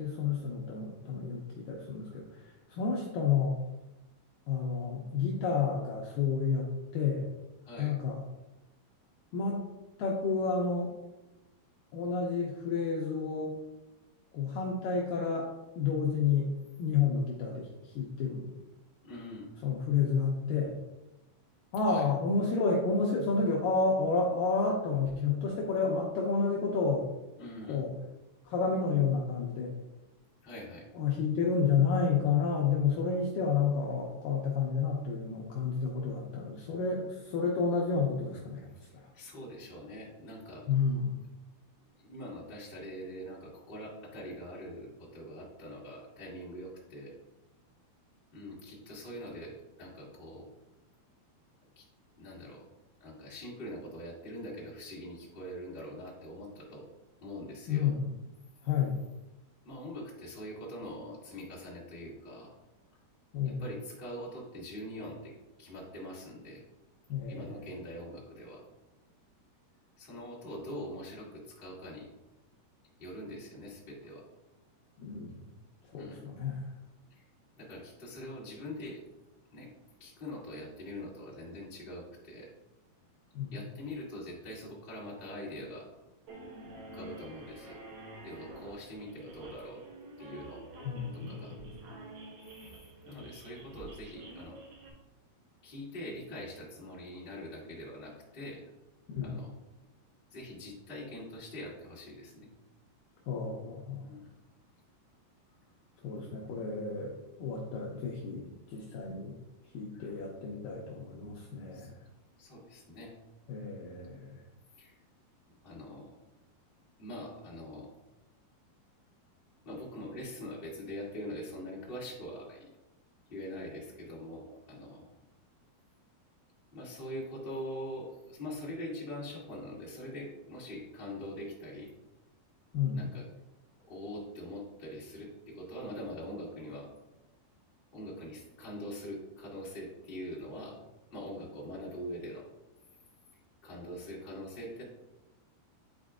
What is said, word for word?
でその人の歌もたまによく聞いたりするんですけど、その人のあのギターがそうやって、はい、なんか全くあの同じフレーズをこう反対から同時ににほんのギターで弾いてる、うん、そのフレーズがあって、ああ、はい、面白い面白い、その時はあああらあらと思って、ひょっとしてこれは全く同じことをこう鏡のような感じで、はいはい、弾いてるんじゃないかな、でもそれにしてはなんか変わった感じだなというのを感じたことがあったので、それそれと同じようなことですかね。そうでしょうね。なんか、うん、今の出した例でなんか心当たりがあることがあったのがタイミングよくて、うん、きっとそういうのでなんかこうなんだろう、なんかシンプルなことをやってるんだけど不思議に聞こえるんだろうなって思ったと思うんですよ、うん、はい。まあ音楽ってそういうことの積み重ねというか、やっぱり使う音ってじゅうにおんって決まってますんで、うん、今の現代音楽ではその音をどう面白く使うかによるんですよね、すべては。うん、そうですよね。だからきっとそれを自分でね、聞くのとやってみるのとは全然違うくて、うん、やってみると絶対そこからまたアイデアが浮かぶと思うんですよ。でもこうしてみてはどうだろうっていうのとかが。なのでそういうことをぜひあの聞いて理解したつもりになるだけではなくて、うん、あのぜひ実体験としてやってほしいですね。ああ、そうですね。これ終わったらぜひ実際に弾いてやってみたいと思いますね。そうですね。えー、あのまああの、まあ、僕もレッスンは別でやってるのでそんなに詳しくは言えないですけども、あのまあ、そういうことを、まあ、それが一番初歩なので、それでもし感動できたり、うん、なんかおおって思ったりするってことはまだまだ音楽には音楽に感動する可能性っていうのは、まあ、音楽を学ぶ上での感動する可能性って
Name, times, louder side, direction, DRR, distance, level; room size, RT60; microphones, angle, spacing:
voice 1, 0.0-3.5 4.5-6.7 6.9-7.3 7.8-8.2 9.3-9.6 10.0-10.9 11.9-13.5 14.3-15.5 15.8-16.5 16.8-18.5 19.6-20.7 21.7-27.1 27.7-27.9 28.4-29.7 31.0-38.7 40.7-41.2 57.7-58.1 58.6-59.0 63.3-63.6 67.1-67.5 75.0-75.5 75.9-76.6 83.3-83.5 90.8-91.8 99.1-99.4 103.3-104.0 106.0-107.1 107.4-109.3 109.7-111.9 113.5-114.4 132.7-133.1, left 5 dB, 80° left, -2 dB, 2.1 m, -30 dB
voice 2, 7.6-8.0 19.0-19.5 21.9-22.1 27.4-27.8 30.4-30.9 39.1-40.7 42.0-47.1 48.3-50.5 51.7-51.8 52.2-52.6 53.0-56.9 57.2-57.9 59.6-62.5 63.4-65.3 65.6-66.6 67.3-68.6 70.0-72.1 73.0-74.2 75.9-76.2 77.1-77.2 77.5-79.0 79.5-79.7 80.0-82.5 83.5-85.9 86.9-87.8 88.2-89.8 90.2-90.6 91.3-91.5 93.0-94.6 95.6-98.6 99.2-99.5 100.3-102.5 104.0-104.3 109.9-110.2 111.7-111.9 112.4-113.1 114.8-115.0 115.6-116.1 117.0-117.9 119.6-122.7 123.3-125.1 126.7-131.9 132.9-133.3 133.9-136.9 137.9-140.8 141.1-142.4 143.6-144.8, equal, 20° left, -8 dB, 1.6 m, -43 dB
sound 1, 86.3-94.9, right 2 dB, 65° right, 2.7 m, -48 dB
10.5 x 4.4 x 2.4 m, 1.0 s
omnidirectional pair, 4.6 m